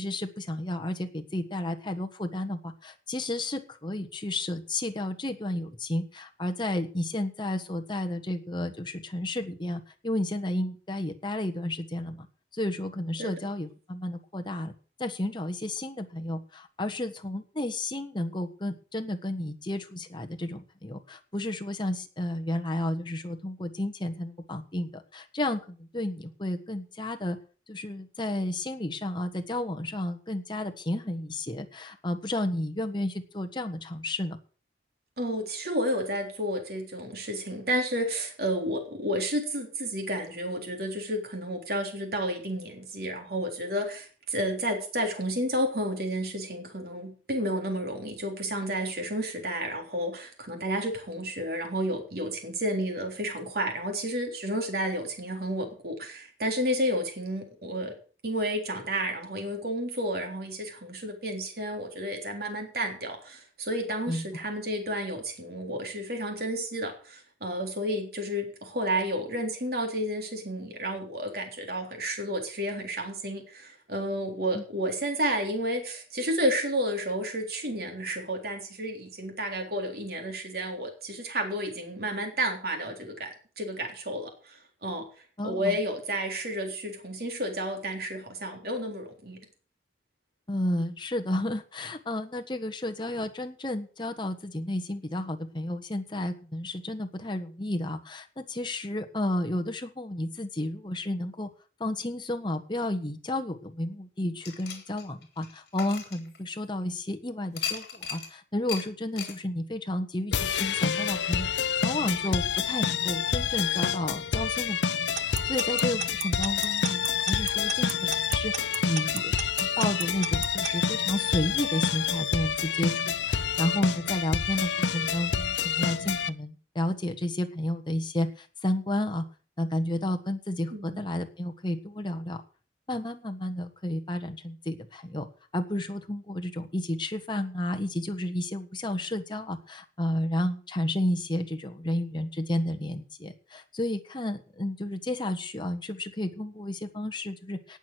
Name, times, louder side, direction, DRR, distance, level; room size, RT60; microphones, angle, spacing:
voice 1, 0.0-12.3 12.5-14.7 15.0-27.4 27.7-34.4 64.1-64.2 74.5-74.6 85.4-85.8 90.5-101.5 101.8-119.3 119.6-129.2 129.6-132.4 132.9-135.3 135.5-147.8, left 1 dB, 25° left, 5 dB, 1.4 m, -32 dB
voice 2, 35.2-58.0 58.2-85.1 85.4-89.5 130.7-131.0, equal, 60° right, 3 dB, 3.7 m, -31 dB
sound 1, 104.4-106.8 107.5-108.3 108.7-108.8 109.2-109.4, left 7 dB, 60° left, 3.3 m, -37 dB
sound 2, 110.3-126.3, left 7 dB, 85° left, 0.6 m, -28 dB
Alarm / Clock, 115.2-120.7, right 9 dB, 40° right, 0.7 m, -33 dB
18.0 x 6.4 x 6.6 m, 0.40 s
head